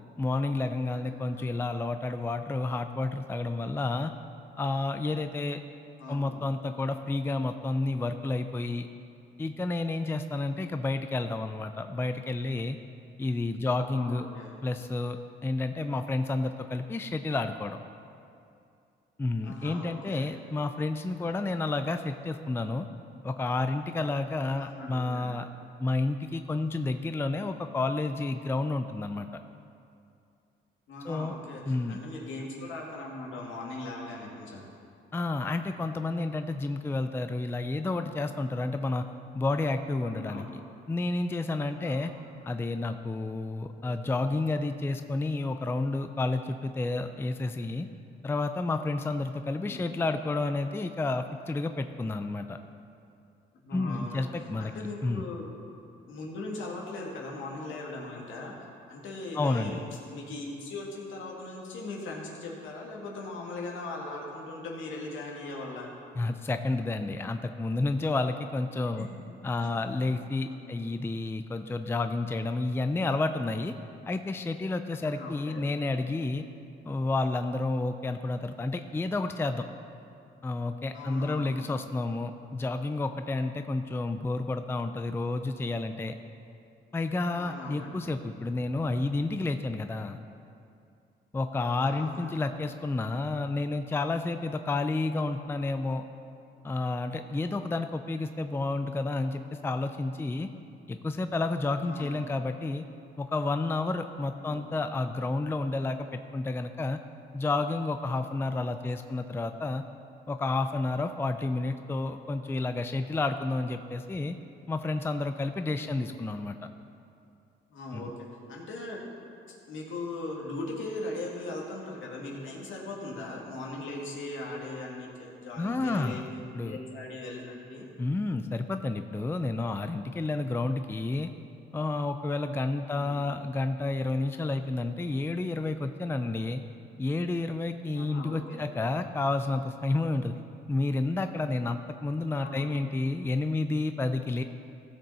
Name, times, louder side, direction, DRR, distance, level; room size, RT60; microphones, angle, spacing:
voice 1, 0.2-4.1 4.6-5.6 6.1-8.9 9.4-12.8 13.2-14.3 14.6-17.8 19.2-22.9 23.2-25.5 25.8-29.3 31.0-31.4 31.7-32.0 35.1-39.1 39.3-40.4 40.9-42.1 42.4-47.9 48.2-52.6 53.7-54.7 55.0-55.3 59.3-59.8 66.2-69.1 69.4-73.7 74.1-76.5 76.8-79.6 80.4-86.2 86.9-90.2 91.3-96.0 96.6-100.5 100.9-102.8 103.2-107.0 107.3-109.8 110.3-114.4 114.7-116.6 117.9-118.1 125.6-126.3 126.5-126.8 128.0-131.3 131.7-136.6 137.0-140.3 140.7-144.4, left 2 dB, 10° left, 8 dB, 0.4 m, -30 dB
voice 2, 1.3-1.7 6.0-6.4 13.8-14.5 19.4-20.3 21.2-21.3 24.6-25.4 30.9-34.6 40.0-40.6 41.8-42.1 49.6-49.9 53.6-54.3 54.6-55.5 56.1-58.5 58.9-59.8 60.1-65.9 69.0-69.1 70.5-70.9 75.0-75.6 80.9-81.6 87.3-88.0 91.8-92.4 101.9-102.3 104.4-104.7 115.8-116.2 117.7-119.1 119.5-126.2 126.6-127.9 132.8-133.1 137.9-138.7 142.4-142.8, left 2 dB, 75° left, -2 dB, 2.1 m, -39 dB
15.5 x 6.6 x 4.2 m, 2.5 s
cardioid pair, 90°, 20 cm